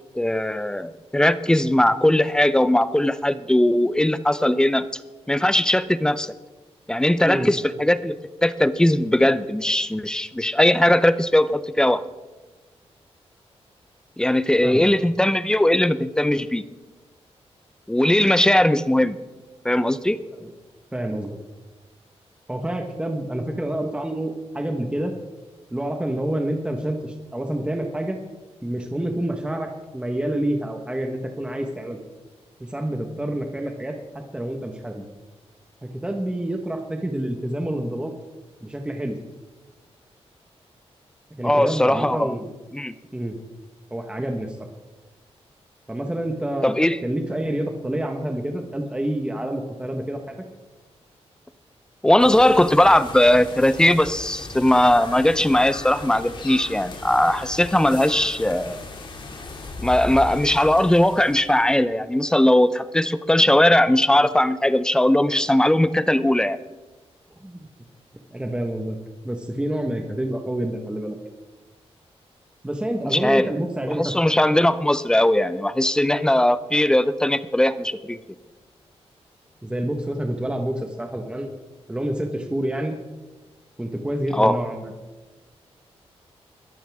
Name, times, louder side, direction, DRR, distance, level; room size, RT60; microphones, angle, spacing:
voice 1, 0.1-4.9 5.3-6.3 6.9-12.0 14.2-16.6 17.9-19.2 19.6-20.2 41.4-42.4 42.7-42.9 46.6-47.0 52.0-58.8 59.8-66.6 73.0-73.5 74.0-78.2 84.3-84.6, left 1 dB, 5° left, 13 dB, 0.6 m, -19 dB
voice 2, 20.9-21.4 22.5-25.1 25.7-28.1 28.6-32.0 32.6-33.9 34.3-35.0 35.8-38.1 38.6-39.2 41.4-42.5 43.1-43.4 43.9-44.5 45.9-46.7 47.0-50.3 67.4-67.6 68.3-69.0 69.2-71.2 72.6-74.1 79.6-81.5 81.9-83.0 83.8-84.9, right 1 dB, 10° right, 3 dB, 1.3 m, -28 dB
sound 1, 52.2-61.8, left 3 dB, 45° left, 2.5 m, -37 dB
22.5 x 14.0 x 3.6 m, 1.2 s
wide cardioid pair, 135°, 11 cm